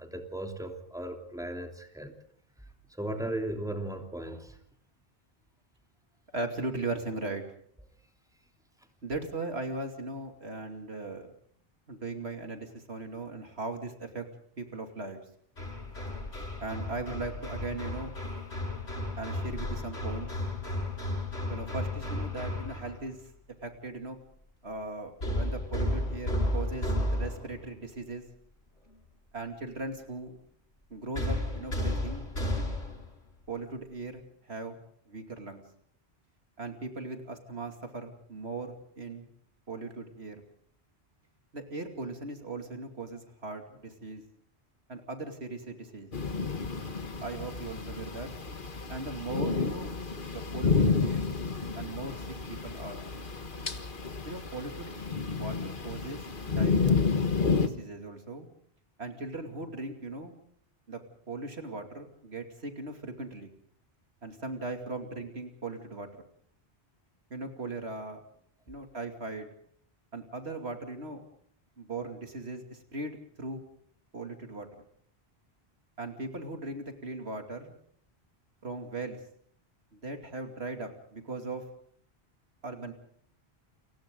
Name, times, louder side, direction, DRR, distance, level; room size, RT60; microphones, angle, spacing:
voice 1, 0.0-2.1 2.9-4.6, right 1 dB, 5° right, 3 dB, 3.1 m, -36 dB
voice 2, 6.3-7.4 9.0-11.3 11.9-14.3 14.6-15.2 16.6-18.1 19.2-20.3 21.5-23.2 23.6-24.2 24.6-28.2 29.3-30.4 30.9-32.3 33.5-34.8 35.1-35.6 36.6-39.3 39.7-40.4 41.5-44.2 44.9-46.1 47.2-48.3 48.9-49.9 50.3-51.3 51.7-53.0 54.3-54.9 55.3-57.0 57.5-58.5 59.0-60.3 60.9-63.5 64.2-66.1 67.3-68.2 68.7-69.5 70.1-71.2 71.8-73.6 74.1-74.7 76.0-77.8 78.6-79.2 79.9-81.7 82.6-82.9, right 3 dB, 75° right, 5 dB, 2.9 m, -38 dB
Hammer, 15.6-23.0 25.2-27.6 31.1-33.1, left 1 dB, 90° left, 7.9 m, -33 dB
sound 1, 46.1-57.7, left 4 dB, 50° left, 1.7 m, -30 dB
30.0 x 25.0 x 3.9 m, 0.64 s
omnidirectional pair, 1.1 m